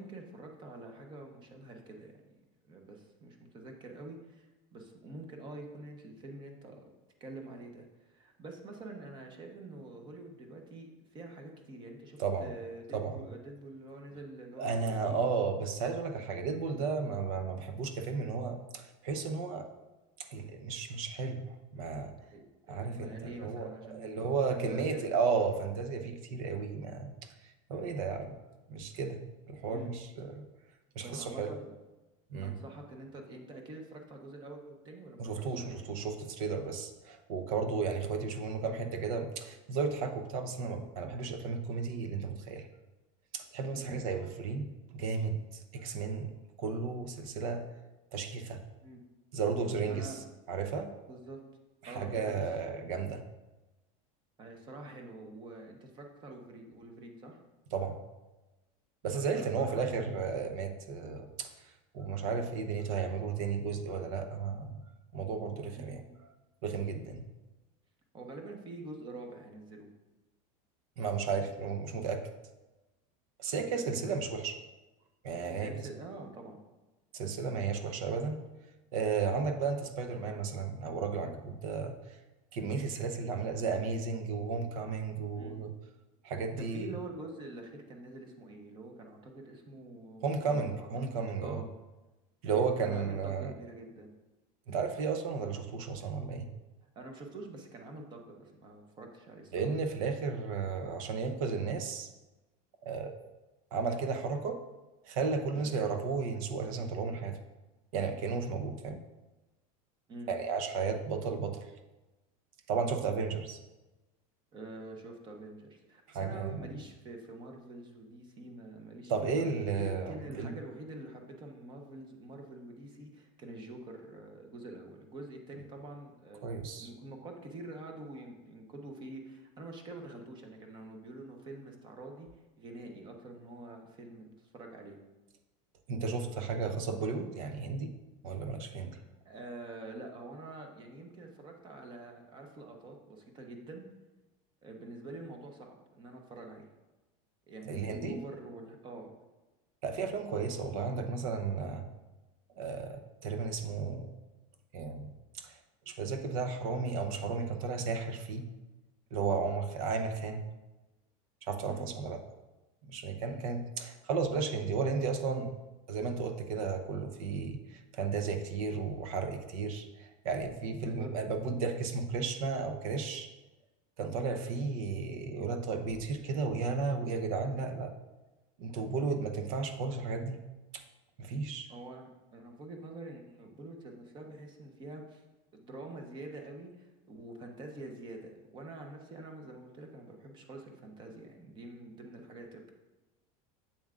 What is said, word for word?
يمكن اتفرجت على حاجة مشابهة لكده يعني، بس مش متذكر قوي. بس ممكن اه يكون الفيلم اللي انت بتتكلم عليه ده. بس مثلا انا شايف انه هوليوود دلوقتي فيها حاجات كتير يعني. انت شفت طبعا طبعا. ديدبول ديدبول اللي هو نزل اللي هو الجزء انا الجديد؟ اه بس عايز اقول لك على حاجه، ديدبول ده ما, ما, ما بحبوش كفيلم، ان هو بحس ان هو مش مش حلو. ما عارف ما انت ليه اللي مثلا هو عشان اللي هو كميه ال- فانتازيا؟ اه فانتازيا فيه كتير قوي. ما هو ايه ده يعني؟ مش كده الحوار، مش مش طب حاسه حلو. عامة مم. انصحك ان انت انت اكيد اتفرجت على الجزء الاول والتاني ولا ما ما اتفرجتش شفتوش ما عليهم؟ شفتوش شفت تريلر بس. وبرضه يعني اخواتي بيشوفوا منه كام حته كده، ظهروا يضحكوا وبتاع، بس انا ما انا ما بحبش الافلام الكوميدي اللي انت متخيلها. تحب مثلا حاجه زي وولفرين جامد، اكس مان كله سلسله فشيخه، مم. ذا لورد اوف ذا رينجز، انا عارفها؟ بالظبط اه حاجه عارف. جامده. يعني الصراحة حلو. وانت اتفرجت على وولفرين وولفرين صح؟ طبعا. بس زعلت ان هو في الصراحة الاخر حلو. آه، مات، آه، ومش عارف ايه دنيته، هيعملوا تاني جزء ولا لا؟ ما- الموضوع برضه رخم يعني، رخم جدا. هو غالبا في جزء رابع هينزلوه. ما مش عارف، مش متاكد. بس هي كده سلسله مش وحشه يعني، هي هي س... اه طبعا. سلسله ما هياش وحشه ابدا. آه عندك بقى انت سبايدر مان مثلا، او راجل عنكبوت ده، كميه السلاسل اللي عملها زي اميزنج وهوم كامينج مم. والحاجات كان في اللي دي. هو الجزء الأخير كان نازل اسمه ايه، اللي هو كان أعتقد اسمه هوم هوم كامينج كامينج هوم أعتقد كامينج اه. اه. اللي هو كان عامل كان ضجة آه كبيرة جدا. انت عارف ليه اصلا ولا ما شفتوش اصلا ولا ايه؟ أنا مشفتوش بس كان عامل ضجة، بس ما اتفرجتش عليه الصراحة. لان في الاخر آه عشان ينقذ الناس، آه عمل كده حركه، خلى كل الناس اللي يعرفوه ينسوه اساسا، طلعوه من حياته، يعني كانه مش موجود، فاهم؟ مم. يعني عاش حياه بطل بطل. طبعا شفت افنجرز. آه شفت افنجرز. بس انا قوي حاجه. ماليش في في مارفلز ودي سي، ما ماليش طب ايه فيهم ال قوي. يمكن الحاجه ال- الوحيده اللي حبيتها من مارفلز مارفل ودي سي كان الجوكر. آه، الجزء الاول. الجزء التاني طبعا آه، كويس. نقاد كتير قعدوا ين- ينقدوا فيه. انا مش كده ما دخلتوش يعني، كانوا بيقولوا انه فيلم استعراضي غنائي اكتر من هو فيلم تتفرج عليه. انت شفت حاجه خاصه ببوليوود يعني هندي ولا مالكش في هندي؟ أه لا، هو انا يعني يمكن اتفرجت على عارف لقطات بسيطه جدا. آه، بالنسبه لي الموضوع صعب ان انا اتفرج عليه يعني الفويس الهندي. اوفر وال اه. لا في افلام كويسه والله، عندك مثلا آه تقريبا اسمه يعني، مش متذكر، بتاع حرامي او مش حرامي، كان طالع ساحر فيه، اللي هو عمر خ- عامر خان. مش عارف تعرفه مم. اصلا ولا لا؟ مش كان كان خلاص بلاش هندي، هو الهندي اصلا زي ما انت قلت كده كله فيه فانتازيا كتير وحرق كتير. يعني في فيلم بالظبط. بموت ضحك اسمه كريشنا او كريش، كان طالع فيه ولاد طيب بيطير كده، ويا لا ويا جدعان، لا لا انتوا بوليوود ما تنفعش خالص الحاجات دي، مفيش. هو انا في وجهة نظري ان بوليوود ذات نفسها بحس ان فيها دراما زيادة قوي وفانتازيا زيادة. وانا عن نفسي انا زي ما قلت لك انا ما بحبش خالص الفانتازيا يعني، دي من ضمن الحاجات اللي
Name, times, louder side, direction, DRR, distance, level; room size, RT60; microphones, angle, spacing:
voice 1, 0.0-6.9 7.2-15.3 22.3-22.4 22.7-25.0 29.7-29.9 31.0-31.7 32.4-35.8 43.8-44.0 48.8-49.0 49.8-50.2 51.1-51.4 51.8-52.5 54.4-57.4 59.1-60.2 65.8-66.0 68.1-69.9 73.9-74.1 75.6-76.6 85.4-85.6 86.6-91.0 91.4-91.7 92.4-94.1 96.9-99.5 105.5-105.7 110.1-110.3 114.5-119.5 119.8-132.3 132.6-135.0 139.2-143.8 144.6-146.7 147.5-149.1 161.7-161.9 170.8-171.1 181.7-185.2 185.5-192.7, right 2 dB, 25° right, 3 dB, 0.9 m, -46 dB
voice 2, 12.2-12.5 12.9-13.2 14.6-19.7 20.2-21.4 21.7-22.1 22.7-27.1 27.4-28.3 28.7-30.4 31.0-31.5 32.3-32.5 35.2-42.7 43.3-46.3 46.6-47.6 48.1-48.6 49.3-50.1 50.5-50.9 51.8-53.2 57.7-58.0 59.0-61.5 61.9-64.8 65.1-66.0 66.6-67.2 71.0-72.3 73.4-74.6 75.2-75.9 77.1-78.4 78.9-82.0 82.5-85.7 86.2-86.9 90.2-91.6 92.4-93.5 94.7-96.5 99.5-102.1 102.8-103.2 103.7-104.6 105.0-107.4 107.9-109.0 110.3-111.7 112.7-113.6 116.1-116.6 119.1-120.5 126.4-126.9 135.9-137.9 138.2-139.0 147.7-148.2 149.8-151.8 152.6-154.1 154.7-155.1 155.4-155.5 155.9-158.4 159.1-160.5 161.4-162.2 162.9-165.5 165.9-173.3 174.0-177.9 178.6-180.4 180.7-180.8 181.2-181.7, right 5 dB, 75° right, 7 dB, 0.8 m, -34 dB
7.7 x 7.0 x 2.5 m, 1.1 s
supercardioid pair, 160°, 18 cm